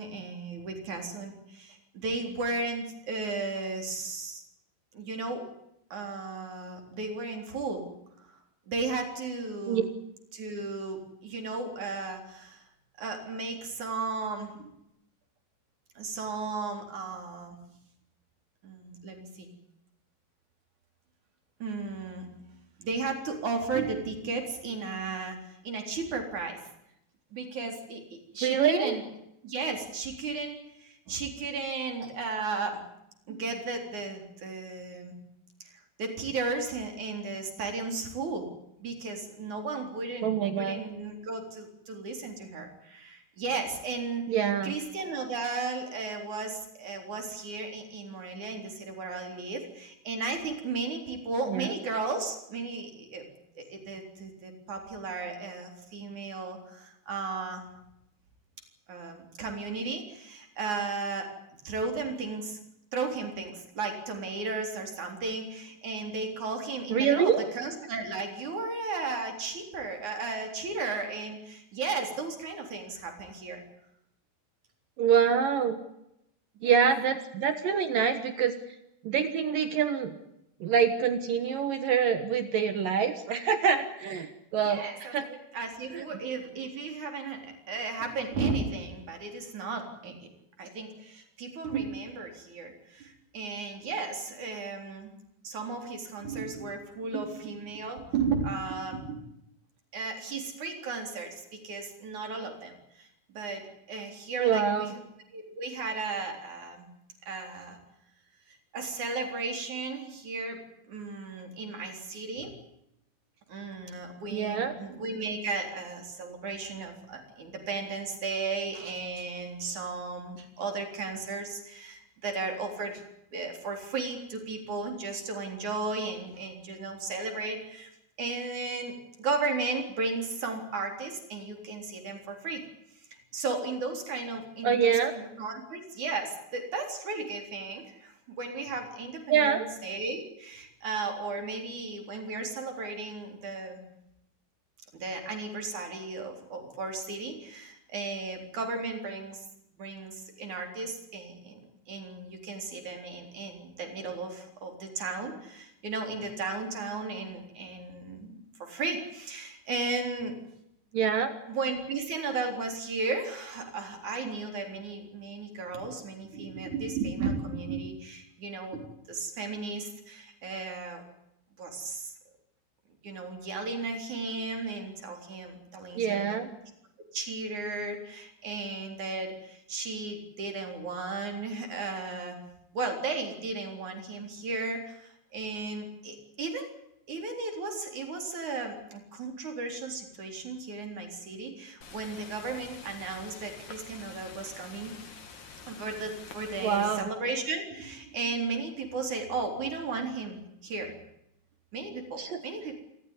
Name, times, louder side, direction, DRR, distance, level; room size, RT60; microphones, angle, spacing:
voice 1, 0.0-4.4 4.9-5.4 5.9-7.8 8.7-9.9 10.3-12.6 13.0-14.7 16.0-17.6 18.6-19.5 21.6-22.3 22.8-25.4 25.6-26.6 27.3-29.0 29.4-32.8 33.3-35.2 36.0-38.5 38.8-44.3 44.6-53.3 53.6-57.7 58.9-61.3 61.6-62.6 62.9-73.6 76.6-76.7 84.6-85.2 85.5-90.1 90.6-95.1 95.4-99.2 99.9-105.0 105.3-106.9 107.2-107.8 108.5-112.5 113.5-123.0 123.3-127.9 128.2-132.7 133.3-143.8 144.9-149.4 149.8-151.6 151.9-160.3 161.5-171.0 171.6-172.1 173.0-176.3 177.1-182.4 182.7-186.7 187.1-195.0 195.7-200.9 201.7-202.8, right 4 dB, 40° right, 4 dB, 4.8 m, -35 dB
voice 2, 28.4-29.0 40.2-40.8 44.3-44.7 51.5-51.7 66.9-67.4 75.0-75.8 76.6-78.5 79.0-80.2 80.6-85.3 85.9-86.0 104.4-104.9 114.3-114.7 134.6-135.1 139.3-139.7 160.9-161.3 176.0-176.5 196.6-197.1 202.2-202.4, right 7 dB, 65° right, 9 dB, 2.3 m, -26 dB
sound 1, 191.8-197.0, left 5 dB, 45° left, 3.6 m, -47 dB
28.0 x 14.5 x 9.9 m, 0.82 s
omnidirectional pair, 5.5 m